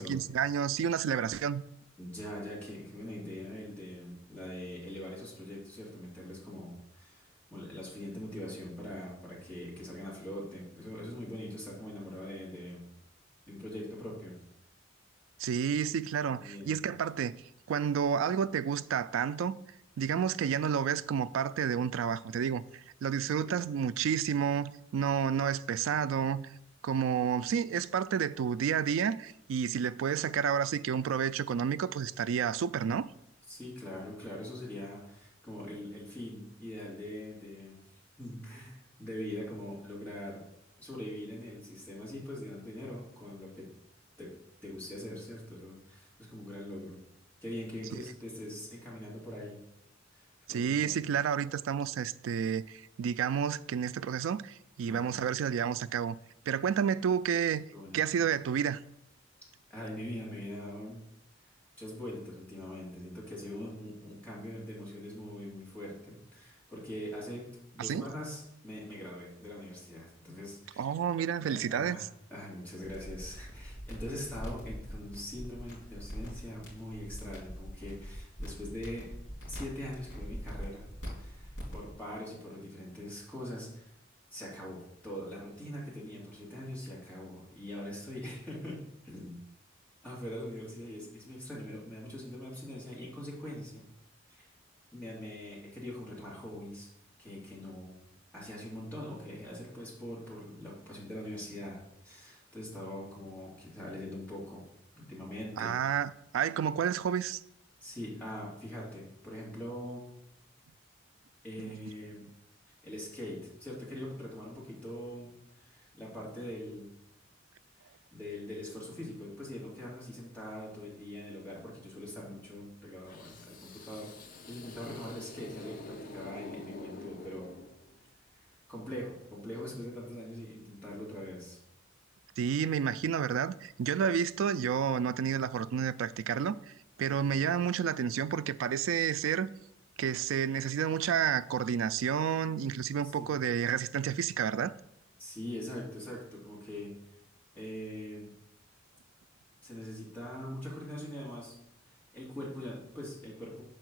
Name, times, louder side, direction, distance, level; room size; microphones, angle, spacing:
voice 1, 0.0-1.6 15.4-17.4 17.7-19.6 20.0-26.5 26.8-33.1 50.5-56.2 56.5-57.6 57.9-58.8 67.8-68.0 70.8-72.0 105.6-107.4 111.6-111.7 132.4-136.6 137.0-139.5 140.0-144.8, right 8 dB, 85° right, 0.3 m, -30 dB
voice 2, 2.0-12.8 13.5-14.4 16.4-16.8 23.4-23.6 33.5-37.8 38.2-40.4 40.8-43.7 44.2-44.3 44.6-47.0 47.4-49.6 50.1-50.9 54.9-55.2 57.7-58.2 59.7-61.0 61.8-70.9 71.4-72.0 72.3-79.2 79.5-80.9 81.2-83.9 84.3-88.8 89.0-89.4 90.0-93.8 94.3-94.4 94.9-96.9 97.2-98.0 98.3-104.6 104.9-105.7 107.8-110.1 111.4-112.3 112.8-116.9 117.8-124.1 124.5-127.5 128.3-131.6 137.3-137.4 143.1-143.3 145.2-146.9 147.5-148.3 149.6-151.5 152.1-153.6, left 1 dB, 10° left, 2.6 m, -43 dB
sound 1, 72.8-81.9, equal, 65° left, 2.8 m, -43 dB
sound 2, 123.0-128.1, left 2 dB, 45° left, 0.6 m, -47 dB
5.7 x 4.5 x 6.2 m
head